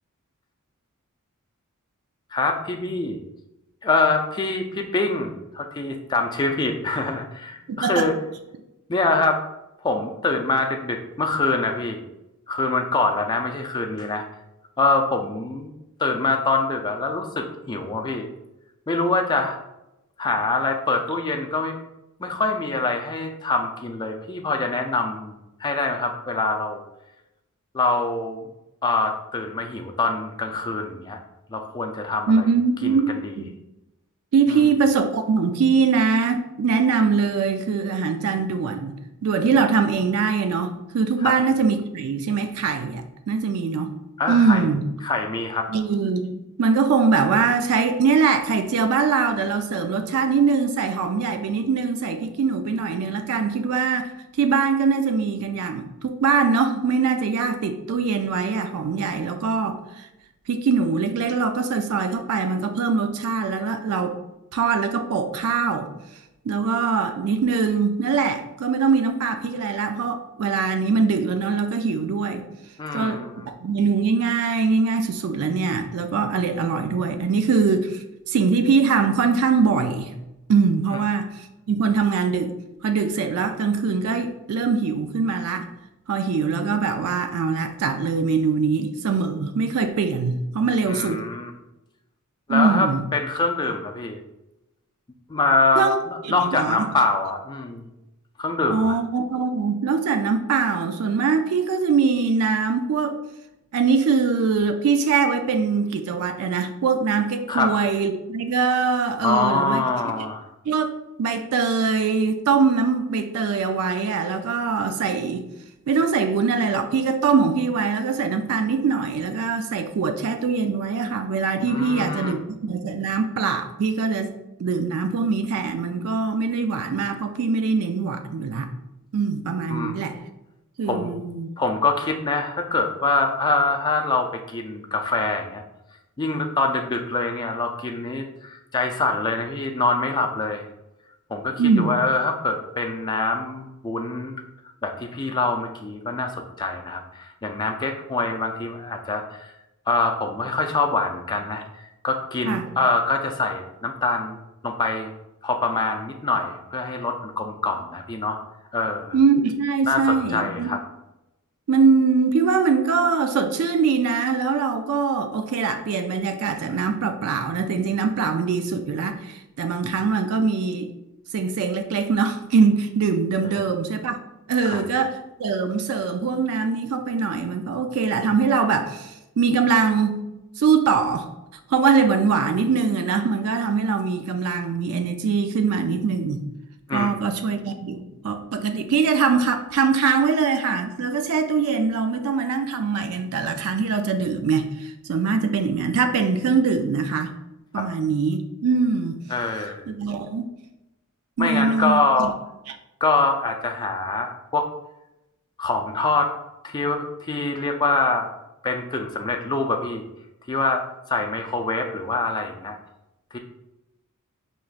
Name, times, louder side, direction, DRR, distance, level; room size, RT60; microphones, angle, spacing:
voice 1, 2.3-3.2 3.8-8.1 8.9-9.4 9.8-12.0 12.5-14.2 14.8-15.7 16.0-18.3 18.9-19.6 20.2-21.8 22.2-26.8 27.7-28.4 28.8-31.2 31.5-32.5 32.8-33.3 34.5-34.6 41.2-41.3 44.2-44.7 45.0-45.7 72.8-73.5 90.9-91.5 92.5-94.2 95.3-95.9 96.3-97.8 98.4-99.0 107.5-107.7 109.2-110.5 121.6-122.3 129.7-130.0 130.9-131.1 131.6-135.6 136.2-140.7 141.3-144.4 144.8-149.5 149.9-155.1 155.4-158.4 158.7-159.2 159.8-160.8 174.6-174.8 186.9-187.1 197.7-197.9 199.3-199.8 201.4-202.3 203.0-204.7 205.6-206.3 206.6-208.3 208.6-210.0 210.5-210.8 211.1-212.8 213.3-213.4, left 3 dB, 20° left, 4 dB, 0.4 m, -24 dB
voice 2, 7.7-8.1 32.3-33.5 34.3-39.0 39.2-43.9 44.3-44.8 45.7-54.1 54.4-60.1 60.5-64.2 64.5-65.9 66.5-72.5 72.9-80.1 80.5-82.5 82.8-85.7 86.1-91.2 92.5-93.0 95.8-96.0 96.2-96.9 98.7-103.2 103.7-109.8 110.2-110.3 110.7-110.9 111.2-115.4 115.9-124.3 124.6-128.7 129.1-130.2 130.8-131.5 141.6-142.0 152.4-152.7 159.1-160.7 161.7-170.9 171.3-174.2 174.5-180.2 180.6-181.3 181.7-186.4 186.9-197.3 197.7-199.2 199.9-200.5 201.4-202.3 202.7-202.8, right 5 dB, 90° right, 8 dB, 0.4 m, -22 dB
4.7 x 3.0 x 2.4 m, 0.92 s
head